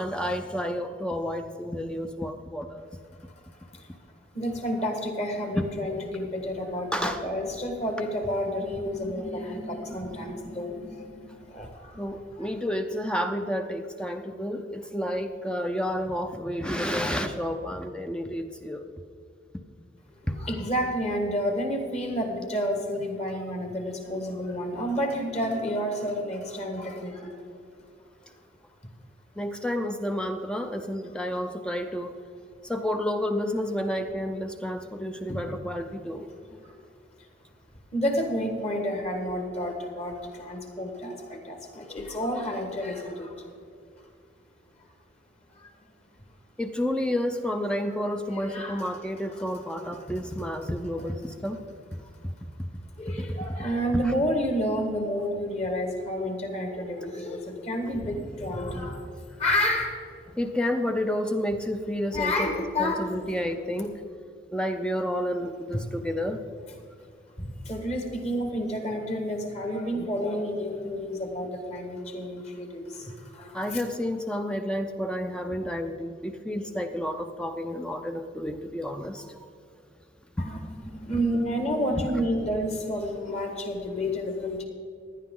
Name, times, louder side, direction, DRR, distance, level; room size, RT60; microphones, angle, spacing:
voice 1, 0.0-2.8 5.5-5.6 6.9-7.2 12.0-18.8 20.3-20.4 29.4-32.2 32.6-36.3 46.6-51.6 53.1-53.2 54.0-54.1 60.3-64.0 64.5-66.4 73.5-79.3 80.4-80.5 82.0-82.1, equal, 5° left, 6 dB, 0.5 m, -30 dB
voice 2, 4.3-12.1 12.4-12.5 20.3-27.4 35.2-35.5 36.5-36.8 37.9-43.4 45.5-45.7 47.9-48.0 48.5-49.0 49.3-49.4 50.9-51.1 53.0-59.0 59.4-60.0 62.1-63.0 67.4-73.8 80.4-84.6, equal, 35° left, 3 dB, 1.6 m, -30 dB
15.5 x 10.5 x 3.8 m, 2.3 s
head